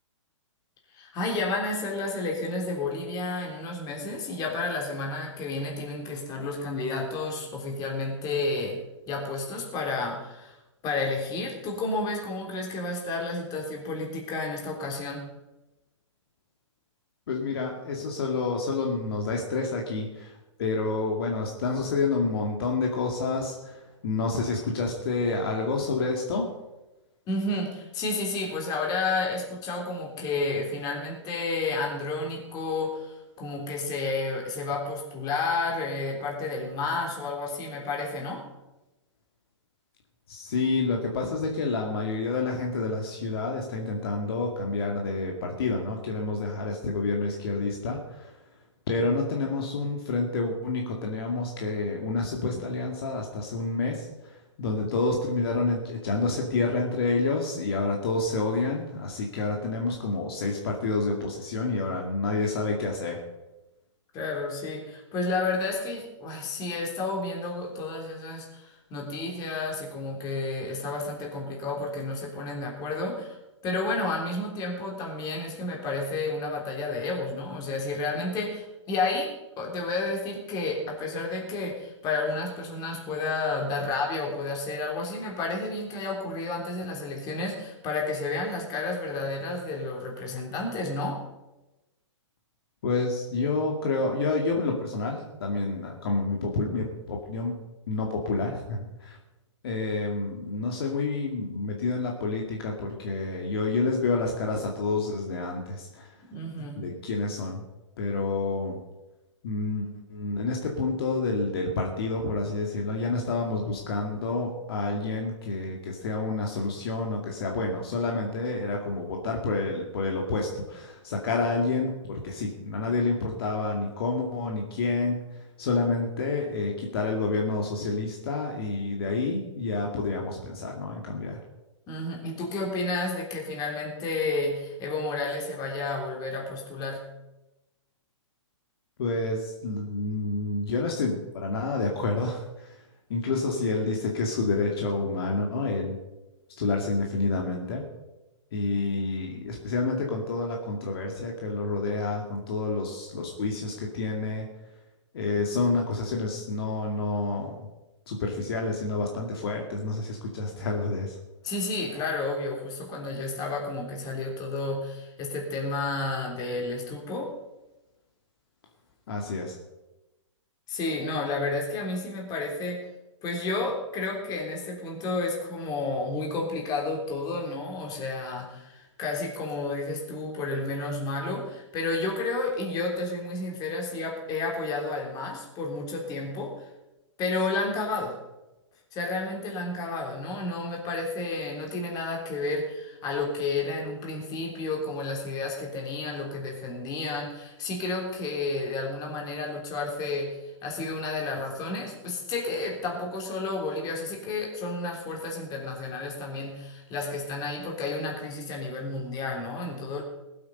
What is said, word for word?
Ay, ya van a ser las elecciones de Bolivia en unos meses y ya para la semana que viene tienen que estar los candidatos oficialmente ya puestos para, para elegir. ¿Tú cómo ves, cómo crees que va a estar la situación política en esta ocasión? Pues mira, eso solo, solo nos da estrés aquí, pero bueno, están sucediendo un montón de cosas. No sé si escuchaste algo sobre esto. Ujú. Sí, sí, sí, pues ahora he escuchado como que finalmente Andrónico como que se, se va a postular, eh, parte del M A S o algo así, me parece, ¿no? Sí, lo que pasa es de que la mayoría de la gente de la ciudad está intentando cambiar de partido, ¿no? Queremos dejar este gobierno izquierdista, pero no tenemos un frente único. Teníamos que una supuesta alianza hasta hace un mes, donde todos terminaron e- echándose tierra entre ellos y ahora todos se odian, así que ahora tenemos como seis partidos de oposición y ahora nadie sabe qué hacer. Claro, sí. Pues la verdad es que uy, sí, he estado viendo todas esas noticias y como que está bastante complicado porque no se ponen de acuerdo. Pero bueno, al mismo tiempo también es que me parece una batalla de egos, ¿no? O sea, si realmente... Y ahí te voy a decir que a pesar de que para algunas personas pueda dar rabia o pueda ser algo así, me parece bien que haya ocurrido antes de las elecciones para que se vean las caras verdaderas de los representantes, ¿no? Pues yo creo, yo, yo en lo personal, también como mi, popu- mi opinión no popular, eh, no soy muy metido en la política porque yo, yo les veo las caras a todos desde antes de Ujú. quiénes son, pero mm, en este punto del, del partido, por así decirlo, ya no estábamos buscando a alguien que, que sea una solución o que sea bueno, solamente era como votar por el, por el opuesto, sacar a alguien porque sí, a nadie le importaba ni cómo ni quién, solamente eh, quitar el gobierno socialista y de ahí ya podríamos pensar, ¿no? En cambiar. Ujú. ¿Y tú qué opinas de que finalmente Evo Morales se vaya a volver a postular? Pues mm, yo no estoy para nada de acuerdo. Incluso si él dice que es su derecho humano, ¿no? El postularse indefinidamente. Y especialmente con toda la controversia que lo rodea, con todos los, los juicios que tiene, eh, son acusaciones no, no superficiales, sino bastante fuertes. No sé si escuchaste algo de eso. Sí, sí, claro, obvio, justo cuando yo estaba como que salió todo este tema del estupo. Así es. Sí, no, la verdad es que a mí sí me parece, pues yo creo que en este punto es como muy complicado todo, ¿no? O sea, casi como dices tú, por el menos malo, pero yo creo, y yo te soy muy sincera, sí ap- he apoyado al M A S por mucho tiempo, pero la han cagado. O sea, realmente la han cagado, ¿no? No me parece, no tiene nada que ver a lo que era en un principio, como las ideas que tenían, lo que defendían. Sí creo que de alguna manera Lucho Arce ha sido una de las razones. Pues sé que tampoco solo Bolivia, o sea, sí que son unas fuerzas internacionales también las que están ahí porque hay una crisis a nivel mundial, ¿no? En todo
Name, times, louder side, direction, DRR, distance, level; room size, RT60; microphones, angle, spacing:
voice 1, 0.9-8.8 9.1-10.6 10.8-15.3 27.3-38.4 64.1-73.4 73.6-91.2 106.3-106.9 131.9-137.1 161.4-167.3 170.7-172.8 173.2-186.7 187.2-188.1 188.9-210.0, left 3 dB, 25° left, 0 dB, 3.5 m, -31 dB
voice 2, 17.3-26.5 40.3-48.3 48.9-63.2 92.8-97.6 97.9-99.2 99.6-106.1 106.6-107.6 108.0-108.8 109.4-131.4 139.0-142.8 143.1-146.0 146.6-147.9 148.5-154.5 155.1-157.7 158.1-161.2 169.1-169.6, left 3 dB, 50° left, 1 dB, 2.3 m, -29 dB
19.5 x 8.6 x 5.4 m, 1.0 s
figure-of-eight pair, 120°, 16 cm